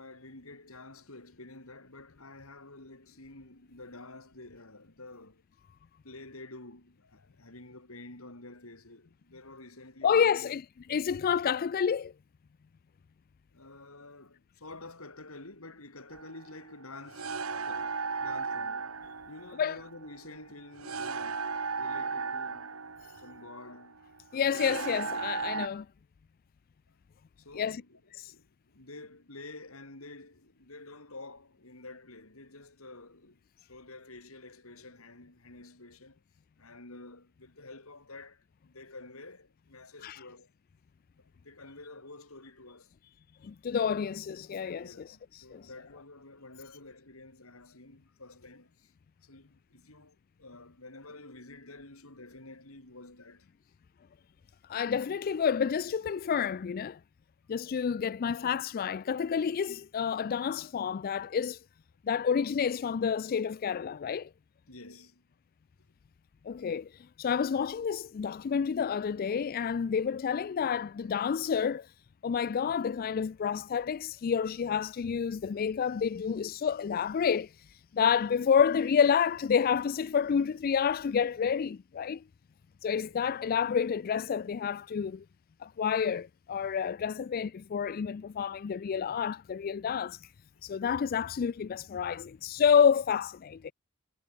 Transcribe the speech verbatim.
I didn't get chance to experience that, but I have uh, like seen the dance, the uh, the play they do, ha- having the paint on their faces. There was recently Oh one yes, play, it is it called Kathakali? uh, sort of Kathakali, but Kathakali is like a dance uh, dance form. You know, But there was a recent film uh, related to some god. yes, yes, yes, I, I know. Yes, So yes. they play and they they don't talk in that play. They just uh, show their facial expression, hand hand expression, and uh, with the help of that, they convey message to us. They convey the whole story to us. To the audiences. Yeah, yes, Yeah. yes, yes, So yes. that was a wonderful experience I have seen first time. So if you uh, whenever you visit there, you should definitely watch that. I definitely would, but just to confirm, you know, just to get my facts right, Kathakali is uh, a dance form that is that originates from the state of Kerala, right? Yes. Okay, so I was watching this documentary the other day, and they were telling that the dancer, oh my god, the kind of prosthetics he or she has to use, the makeup they do is so elaborate that before the real act, they have to sit for two to three hours to get ready, right? So it's that elaborated dress up they have to acquire or uh, dress up in before even performing the real art, the real dance. So that is absolutely mesmerizing, so fascinating.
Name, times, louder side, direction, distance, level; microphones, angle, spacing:
voice 1, 0.0-5.4 6.0-10.6 13.5-17.3 17.7-18.9 19.2-21.5 21.8-22.7 23.2-24.0 27.4-36.2 36.6-40.5 41.2-42.9 44.7-48.9 49.2-53.7 64.7-65.2 82.9-83.2, left 2 dB, 85° left, 5.4 m, -49 dB
voice 2, 10.0-12.1 19.6-19.8 24.3-25.9 27.5-27.8 28.1-28.3 40.0-40.2 43.4-45.7 54.7-57.0 57.5-61.6 62.1-64.3 66.4-71.9 72.2-82.2 82.8-85.2 85.6-90.3 90.6-93.7, left 7 dB, 45° left, 0.3 m, -29 dB
sound 1, 16.1-25.7, right 4 dB, 85° right, 2.1 m, -36 dB
head